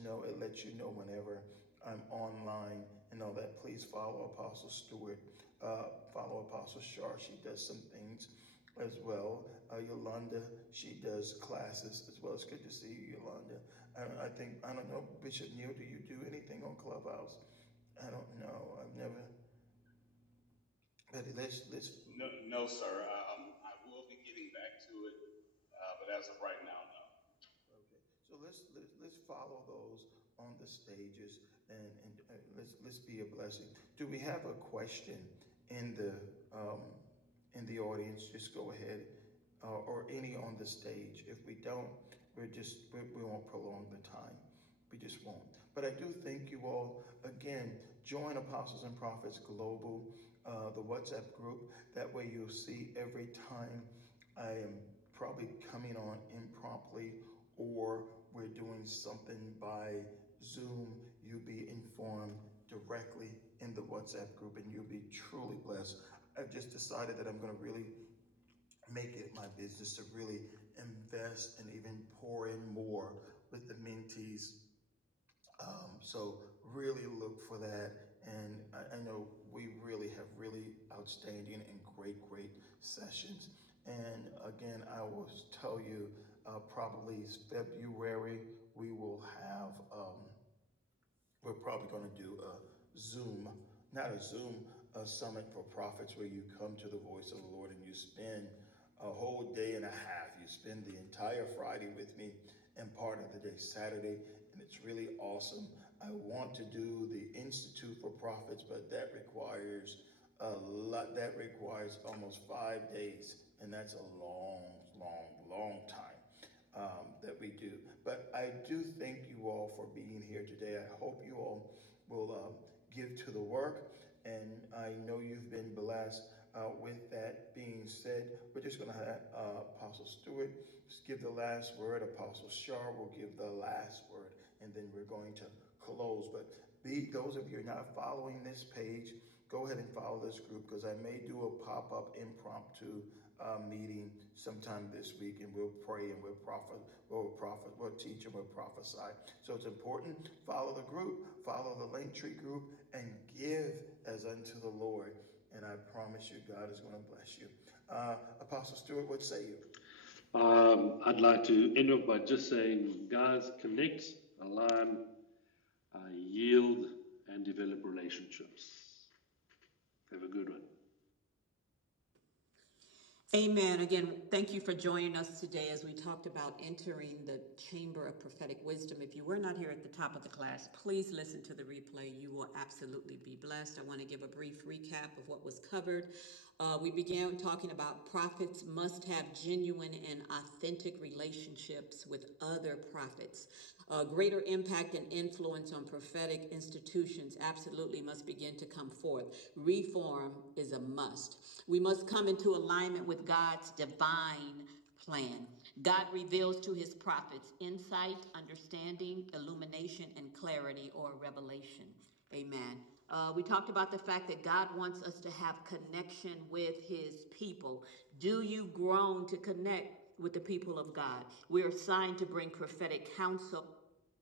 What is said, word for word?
know, it lets you know whenever I'm online and all that. Please follow Apostle Stewart, uh, follow Apostle Shar. She does some things as well. Uh, Yolanda, she does classes as well. It's good to see you, Yolanda. I, I think, I don't know, Bishop Neil, do you do anything on Clubhouse? I don't know. I've never. But let's, let's. No, no, sir. Um, I will be getting back to it, uh, but as of right now, no. Okay. So let's let's, let's follow those on the stages, and, and uh, let's let's be a blessing. Do we have a question in the um, in the audience? Just go ahead, uh, or any on the stage. If we don't, we're just we, we won't prolong the time. We just won't. But I do thank you all. Again, join Apostles and Prophets Global, uh, the WhatsApp group. That way you'll see every time I am probably coming on impromptu or we're doing something by Zoom. You'll be informed directly in the WhatsApp group, and you'll be truly blessed. I've just decided that I'm going to really make it my business to really invest and even pour in more with the mentees. Um, so really look for that. And I, I know we really have really outstanding and great, great sessions. And again, I will tell you, uh, probably February, we will have, um, we're probably going to do a Zoom, not a Zoom, a summit for prophets, where you come to the voice of the Lord and you spend a whole day and a half. You spend the entire Friday with me and part of the day Saturday, and it's really awesome. I want to do the Institute for Prophets, but that requires a lot. That requires almost five days, and that's a long, long, long time um, that we do. But I do thank you all for being here today. I hope you all will uh, give to the work, and I know you've been blessed. Uh, with that being said, we're just going to have uh, Apostle Stewart just give the last word. Apostle Shar will give the last word, and then we're going to close. But be, those of you who are not following this page, go ahead and follow this group, because I may do a pop-up impromptu uh, meeting sometime this week, and we'll pray and we'll prophet, we'll prophet, we'll teach and we'll prophesy. So it's important. Follow the group, follow the Linktree group, and give as unto the Lord. And I promise you, God is going to bless you. Uh, Apostle Stewart, what say you? Um, I'd like to end off by just saying, guys, connect, align, uh, yield, and develop relationships. Have a good one. Amen. Again, thank you for joining us today as we talked about entering the chamber of prophetic wisdom. If you were not here at the top of the class, please listen to the replay. You will absolutely be blessed. I want to give a brief recap of what was covered. Uh, we began talking about prophets must have genuine and authentic relationships with other prophets. Uh, greater impact and influence on prophetic institutions absolutely must begin to come forth. Reform is a must. We must come into alignment with God's divine plan. God reveals to his prophets insight, understanding, illumination, and clarity, or revelation. Amen. Uh, we talked about the fact that God wants us to have connection with his people. Do you groan to connect with the people of God? We're assigned to bring prophetic counsel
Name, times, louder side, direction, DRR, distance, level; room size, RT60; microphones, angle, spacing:
voice 1, 0.0-19.3 21.1-22.3 27.7-28.0 28.3-30.0 30.4-31.4 31.7-37.0 37.5-39.3 39.6-54.8 55.1-68.1 68.8-74.5 75.4-88.5 88.7-90.4 91.4-159.6, equal, 10° right, 4 dB, 2.8 m, -47 dB
voice 2, 22.1-25.1 25.7-27.1 27.4-27.5, left 3 dB, 25° left, 1 dB, 3.5 m, -46 dB
voice 3, 159.9-164.1 164.4-165.0 165.9-166.9 167.3-168.9 170.1-170.6, left 3 dB, 70° left, 8 dB, 1.3 m, -32 dB
voice 4, 172.9-204.6 205.0-205.5 205.8-211.9 212.3-212.8 213.1-219.8 220.2-223.6, right 3 dB, 60° right, 11 dB, 1.3 m, -39 dB
29.0 x 13.5 x 7.0 m, 0.95 s
head